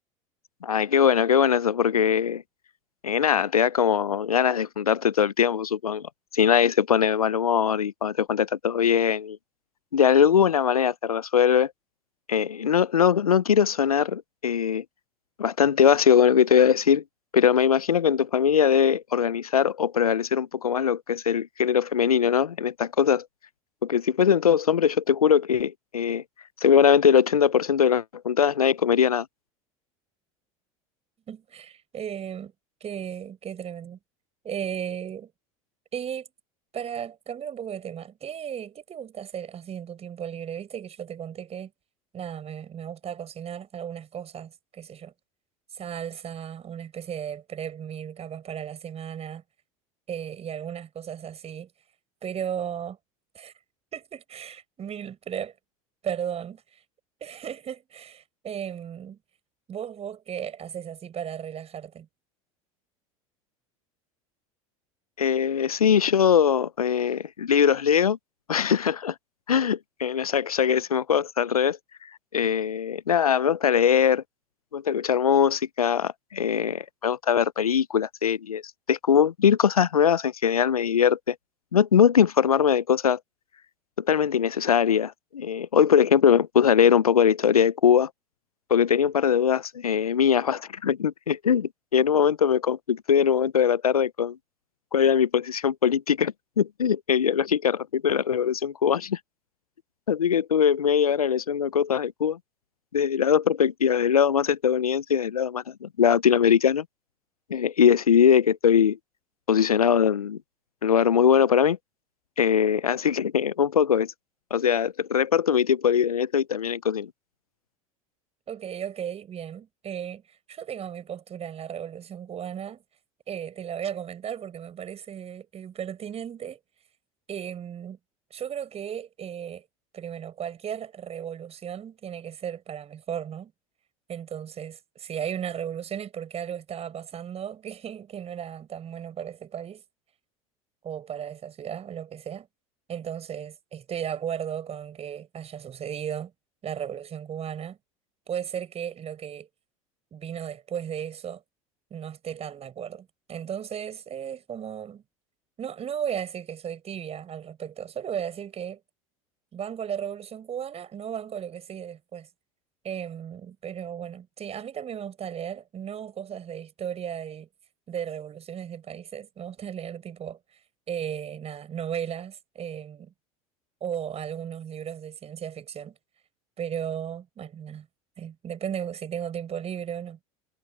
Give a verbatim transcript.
Ay, qué bueno, qué bueno eso, porque eh, nada, te da como ganas de juntarte todo el tiempo, supongo. Si nadie se pone de mal humor y cuando te juntas está todo bien y de alguna manera se resuelve. Eh, no, no, no quiero sonar eh, bastante básico con lo que te voy a decir, pero me imagino que en tu familia debe organizar o prevalecer un poco más lo que es el género femenino, ¿no? En estas cosas. Porque si fuesen todos hombres, yo te juro que eh, seguramente el ochenta por ciento de las juntadas nadie comería nada. Eh, qué, qué tremendo. Eh, y para cambiar un poco de tema, ¿qué, qué te gusta hacer así en tu tiempo libre? Viste que yo te conté que, nada, me, me gusta cocinar algunas cosas, qué sé yo, salsa, una especie de prep meal capaz para la semana, eh, y algunas cosas así, pero meal prep, perdón. Em, ¿vos, vos qué haces así para relajarte? Eh, sí, yo eh, libros leo. Eh, no, ya, que- ya que decimos cosas al revés. Eh, nada, me gusta leer, me gusta escuchar música, eh, me gusta ver películas, series, descubrir cosas nuevas en general me divierte. Me, me gusta informarme de cosas totalmente innecesarias. Eh, hoy, por ejemplo, me puse a leer un poco de la historia de Cuba, porque tenía un par de dudas eh, mías, básicamente, y en un momento me conflictué en un momento de la tarde con cuál era mi posición política e ideológica respecto de la Revolución Cubana. Así que estuve media hora leyendo cosas de Cuba, desde las dos perspectivas, del lado más estadounidense y del lado más latinoamericano, eh, y decidí de que estoy posicionado en un lugar muy bueno para mí. Eh, así que un poco eso. O sea, reparto mi tiempo libre en esto y también en cocina. Ok, ok, bien. Eh, yo tengo mi postura en la Revolución Cubana, eh, te la voy a comentar porque me parece eh, pertinente. Em, yo creo que, eh, primero, cualquier revolución tiene que ser para mejor, ¿no? Entonces, si hay una revolución es porque algo estaba pasando que, que no era tan bueno para ese país o para esa ciudad o lo que sea. Entonces, estoy de acuerdo con que haya sucedido la Revolución Cubana. Puede ser que lo que vino después de eso no esté tan de acuerdo. Entonces, es como, no, no voy a decir que soy tibia al respecto, solo voy a decir que banco la Revolución Cubana, no banco lo que sigue después. Em, pero bueno, sí, a mí también me gusta leer, no cosas de historia y de revoluciones de países, me gusta leer tipo, eh, nada, novelas, em, o algunos libros de ciencia ficción. Pero bueno, nada, eh, depende si tengo tiempo libre o no.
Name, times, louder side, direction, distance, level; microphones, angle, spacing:
voice 1, 0.6-2.4 3.0-9.4 9.9-11.7 12.3-14.8 15.4-17.0 17.3-23.3 23.8-26.2 26.6-29.3 65.2-68.2 68.5-69.1 69.5-71.8 72.3-74.2 74.7-78.6 78.9-81.4 81.7-83.2 84.0-88.1 88.7-94.4 94.9-99.2 100.1-102.4 102.9-106.8 107.5-109.0 109.5-110.4 110.8-111.8 112.4-114.1 114.5-117.1, left 8 dB, 90° left, 0.7 m, -21 dB
voice 2, 31.3-32.5 32.8-34.0 34.4-35.3 35.9-36.3 36.7-41.7 42.1-45.1 45.7-49.4 50.1-51.7 52.2-53.0 53.3-53.5 53.9-55.5 56.0-56.8 57.2-59.2 59.7-62.1 118.5-120.2 120.5-122.8 123.3-126.6 127.3-128.0 128.3-129.7 129.9-133.5 134.1-139.8 140.8-142.5 142.9-146.3 146.6-147.8 148.3-149.5 150.1-151.4 151.9-155.0 155.6-158.8 159.5-162.3 162.8-167.5 167.9-170.4 170.9-173.1 173.8-175.9 176.6-177.9 178.2-180.2, right 9 dB, 35° right, 7.9 m, -35 dB
hypercardioid pair, 80°, 18 cm